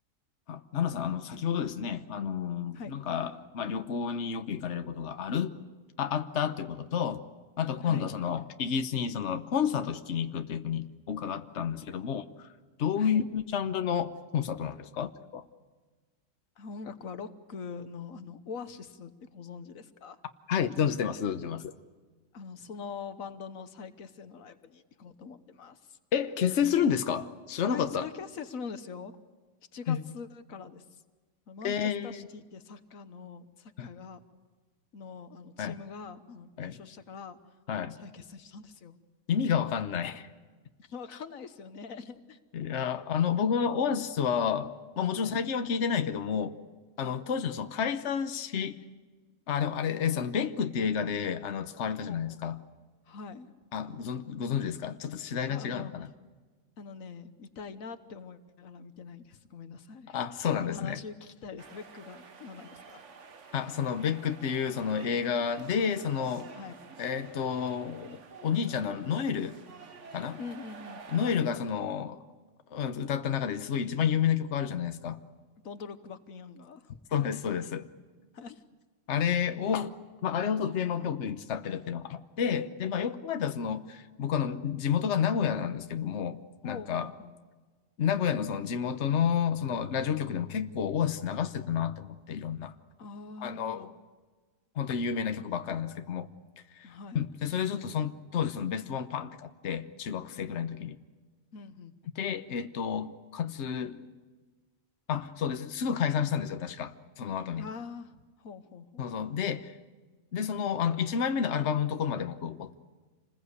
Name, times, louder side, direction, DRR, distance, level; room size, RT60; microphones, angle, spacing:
voice 1, 0.5-5.6 6.0-7.2 7.6-12.5 12.8-15.4 20.5-21.7 26.1-28.1 29.9-30.0 31.6-32.3 33.8-33.9 35.6-35.7 36.6-36.8 37.7-38.0 39.3-40.3 42.5-46.5 47.0-48.8 49.5-52.6 53.7-56.1 60.1-61.0 63.5-66.5 67.0-69.5 70.1-70.4 71.1-72.2 72.7-75.2 77.1-77.9 79.1-79.9 80.2-87.1 88.0-92.7 93.4-93.9 94.8-96.3 96.7-101.0 102.2-104.0 105.1-107.6 109.0-109.7 110.3-112.7, left 7 dB, 60° left, 9 dB, 1.2 m, -30 dB
voice 2, 7.8-8.1 13.0-13.3 16.6-20.2 22.3-26.0 27.7-29.1 29.7-31.0 31.5-34.2 34.9-37.4 38.0-39.0 40.8-42.4 45.2-45.3 47.0-47.2 52.0-52.4 53.1-53.5 55.4-56.1 56.8-60.2 60.5-63.1 66.5-66.8 70.4-71.1 75.6-77.0 78.3-78.6 86.6-87.4 93.0-93.9 96.8-97.3 100.5-100.6 101.5-101.9 107.6-109.0, left 5 dB, 90° left, 10 dB, 1.5 m, -44 dB
sound 1, 61.6-71.4, right 5 dB, 65° right, 1.6 m, -49 dB
28.0 x 20.5 x 8.2 m, 1.4 s
omnidirectional pair, 1.4 m